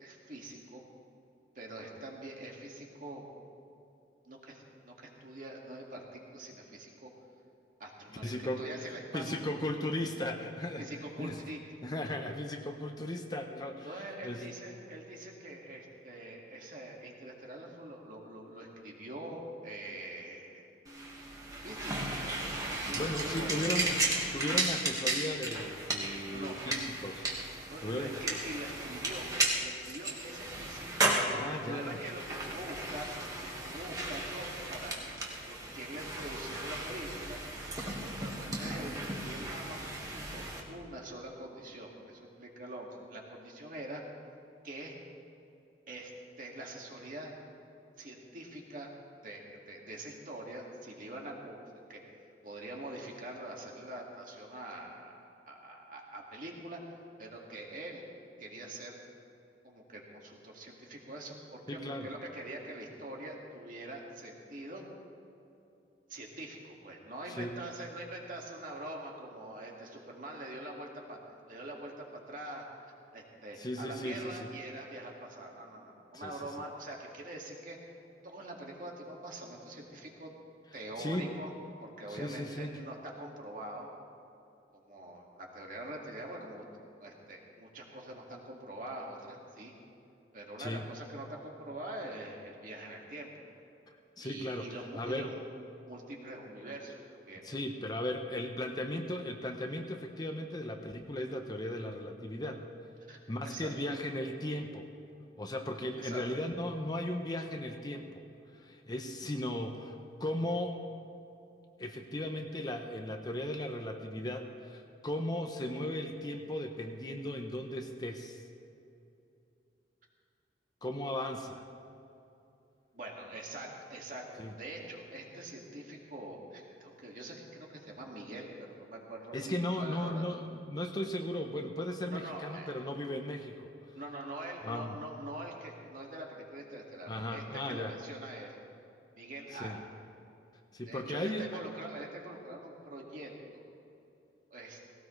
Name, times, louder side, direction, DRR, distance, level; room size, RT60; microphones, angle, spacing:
voice 1, 0.0-0.8 1.6-3.3 4.3-7.1 7.8-9.4 10.8-11.6 13.8-20.7 21.6-21.9 22.2-22.4 22.8-23.5 26.3-26.6 27.7-29.3 29.6-31.0 31.5-35.0 35.3-37.4 37.8-39.9 40.1-44.0 44.6-45.0 45.9-46.1 46.4-47.3 48.0-48.9 49.2-52.0 52.4-58.0 58.4-59.0 59.6-64.8 66.1-71.2 71.5-72.6 73.1-77.8 78.2-80.3 80.7-81.5 81.8-83.9 84.7-86.7 87.0-89.7 90.3-93.3 94.2-95.4 95.9-97.4 103.1-103.2 103.4-103.7 106.0-106.2 122.9-130.2 132.1-132.7 133.9-138.6 139.2-139.8 140.9-143.6 144.5-144.8, right 1 dB, 50° right, -1 dB, 2.1 m, -44 dB
voice 2, 8.2-8.6 9.1-11.4 11.8-14.5 22.7-24.1 24.3-27.3 27.8-28.1 31.3-32.0 61.7-62.1 67.3-67.6 73.6-74.5 76.1-76.7 81.0-81.3 82.1-82.8 90.6-90.9 94.2-95.3 97.4-102.6 103.1-104.9 105.4-108.2 108.6-110.8 111.8-118.4 120.8-121.6 124.4-124.5 129.3-133.7 134.6-134.9 137.1-137.9 139.5-139.8 140.7-141.6, left 1 dB, 25° left, 4 dB, 0.8 m, -37 dB
sound 1, 20.8-40.6, right 2 dB, 20° right, 1.7 m, -35 dB
18.0 x 17.5 x 3.3 m, 2.7 s
head